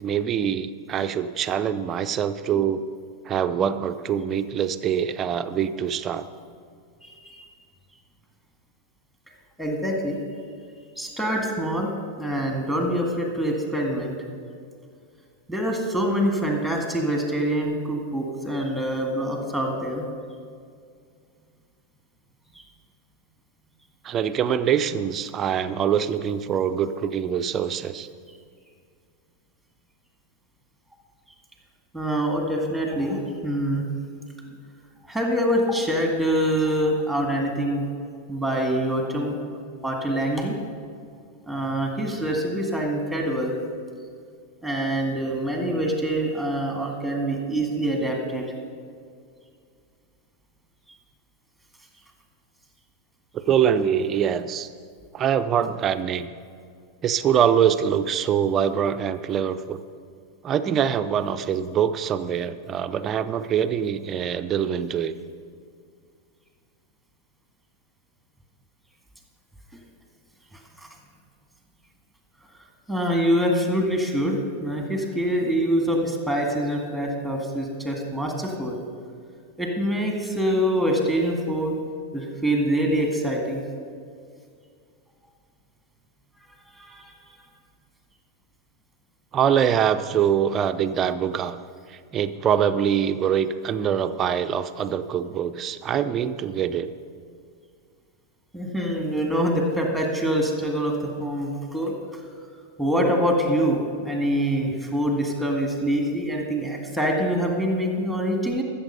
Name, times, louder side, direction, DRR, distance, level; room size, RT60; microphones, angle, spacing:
voice 1, 0.0-2.8 3.3-6.3 24.0-28.1 53.3-54.7 55.1-56.3 57.0-59.8 60.4-65.1 89.3-91.6 91.9-96.9, right 8 dB, 30° right, 11 dB, 0.5 m, -24 dB
voice 2, 7.0-7.4 9.6-10.2 11.0-11.9 12.2-14.2 15.5-20.0 31.9-33.9 35.1-37.9 38.3-39.4 39.8-40.6 41.5-43.5 44.6-48.5 72.9-78.8 79.6-81.8 82.1-83.6 86.8-87.1 98.5-101.9 102.8-108.6, equal, ahead, 2 dB, 1.9 m, -25 dB
14.0 x 7.1 x 5.5 m, 2.2 s
figure-of-eight pair, 90°, 0 cm